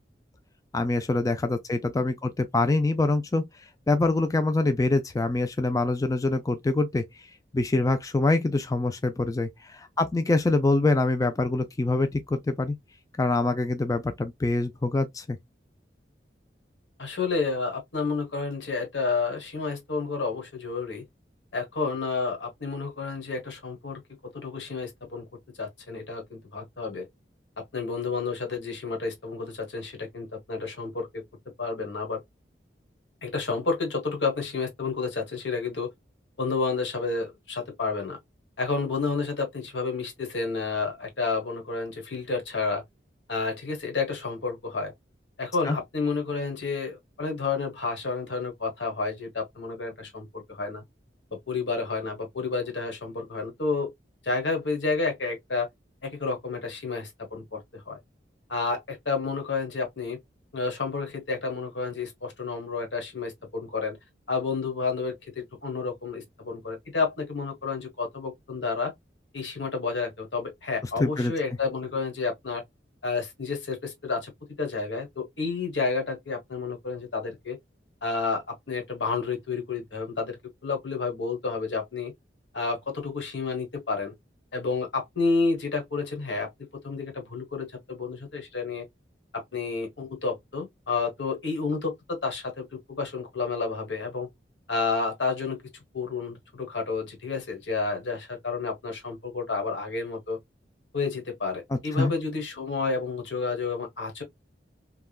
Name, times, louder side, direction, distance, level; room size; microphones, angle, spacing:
voice 1, 0.7-3.4 3.9-7.0 7.5-12.8 13.2-15.4 45.6-45.8 71.0-71.3 101.7-102.1, left 2 dB, 20° left, 0.4 m, -25 dB
voice 2, 17.0-21.0 21.5-24.0 24.3-25.3 25.6-27.1 27.6-31.2 31.6-32.2 33.2-35.9 36.4-38.2 38.6-42.8 43.3-44.9 45.4-50.8 51.3-53.9 54.2-55.7 56.0-58.0 58.5-60.2 60.5-64.0 64.3-68.9 69.3-72.6 73.0-74.3 74.6-77.6 78.0-82.1 82.5-84.1 84.5-88.8 89.3-94.3 94.7-95.6 95.9-100.4 100.9-104.2, left 4 dB, 85° left, 1.3 m, -30 dB
3.5 x 2.3 x 2.2 m
head